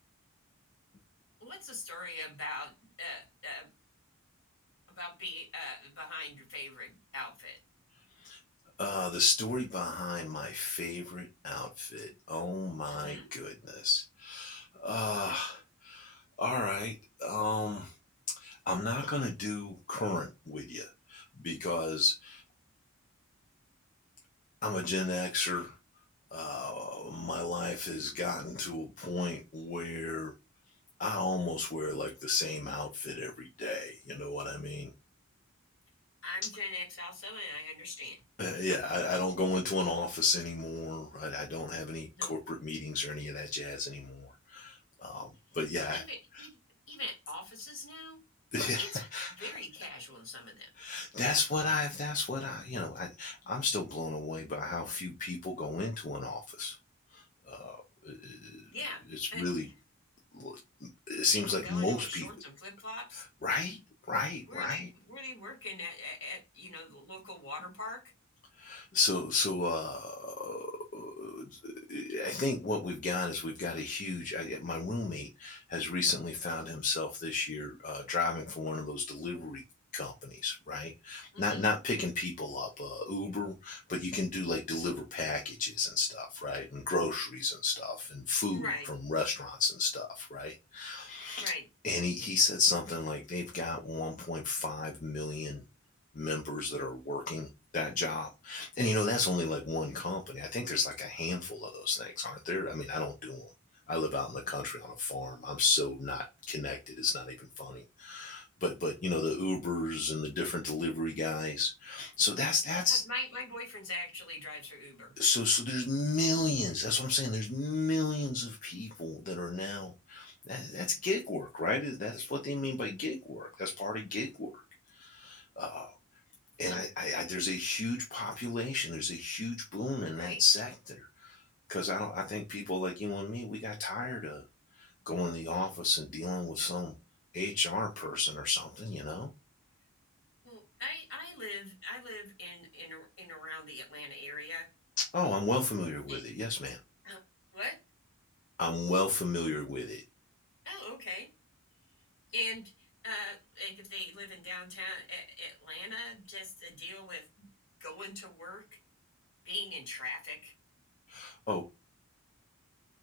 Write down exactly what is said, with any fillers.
What's the story about uh, uh, about being uh, behind your favorite outfit? Uh, the story behind my favorite outfit. Oh my Hmm. goodness. Uh, all right. Um, I'm not gonna do current with you because I'm a Gen Xer. Uh, my life has gotten to a point where I almost wear like the same outfit every day. You know what I mean? I'm Gen X also, and I understand. Uh, yeah, I, I don't go into an office anymore. I, I don't have any No, corporate meetings or any of that jazz anymore. Um, but yeah, even even at offices now, it's very casual in some of them. that's what I. That's what I. You know, I. I'm still blown away by how few people go into an office. Uh, Yeah, it's and really. It seems like going in with most people. shorts and flip flops. Right. Right. Where are they? Right. Where are they working at, at? At you know the local water park? So. So. Uh, I think what we've got is we've got a huge. I, my roommate has recently found himself this year uh, driving for one of those delivery companies, right? Not Mm-hmm. not picking people up, uh, Uber, but you can do like deliver packages and stuff, right? And groceries and stuff, and food Right. from restaurants and stuff, right? Right. And he, he said something like they've got one point five million members that are working that job. And you know, that's only like one company. I think there's like a handful of those things, aren't there? I mean, I don't do them. I live out in the country on a farm. I'm so not connected. It's not even funny. But but you know, the Ubers and the different delivery guys. So that's Uh, that's My my boyfriend's actually drives for Uber. so so there's millions. That's what I'm saying. There's millions of people that are now that, that's gig work, right? That's what they mean by gig work. That's part of gig work. Uh, and I, I, I there's a huge population. There's a huge boom in that Right. sector because I don't. I think people like you and me, we got tired of going to the office and dealing with some H R person or something. You know. Well, I I live I live in in ar- in around the Atlanta area. Oh, I'm well familiar with it. Yes, ma'am. Uh, what? I'm well familiar with it. Oh, okay. And uh, like if they live in downtown A- Atlanta, just to deal with going to work, being in traffic. Oh,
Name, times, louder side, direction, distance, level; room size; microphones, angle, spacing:
voice 1, 1.4-3.7 4.9-7.6 12.9-13.3 36.2-38.2 42.2-42.3 45.8-46.6 46.9-48.2 48.8-49.0 49.4-50.7 58.7-59.0 59.3-59.5 61.3-63.3 64.5-68.0 81.3-81.7 88.5-88.9 91.4-91.6 113.1-115.1 126.6-126.9 130.1-130.4 135.5-135.7 140.4-144.7 146.1-146.2 147.0-147.2 147.5-147.8 150.6-151.3 152.3-157.5 157.8-158.6 159.4-160.5, left 2 dB, 60° left, 2.4 m, -41 dB
voice 2, 8.8-16.9 17.2-17.9 18.4-22.4 24.6-25.8 26.3-30.3 31.0-34.9 38.4-46.0 46.3-46.4 48.5-49.5 50.8-56.8 57.1-57.8 58.0-58.7 59.1-59.7 60.3-60.5 60.8-62.3 63.4-63.8 64.1-64.9 68.6-79.6 79.9-88.7 89.0-91.5 91.8-95.6 96.1-97.5 97.7-103.5 103.9-113.0 115.2-124.6 124.9-125.9 126.6-131.4 131.7-134.4 134.8-136.9 137.3-139.3 145.1-146.8 148.6-150.0 161.1-161.6, left 3 dB, 35° left, 0.6 m, -33 dB
3.8 x 2.4 x 4.5 m
head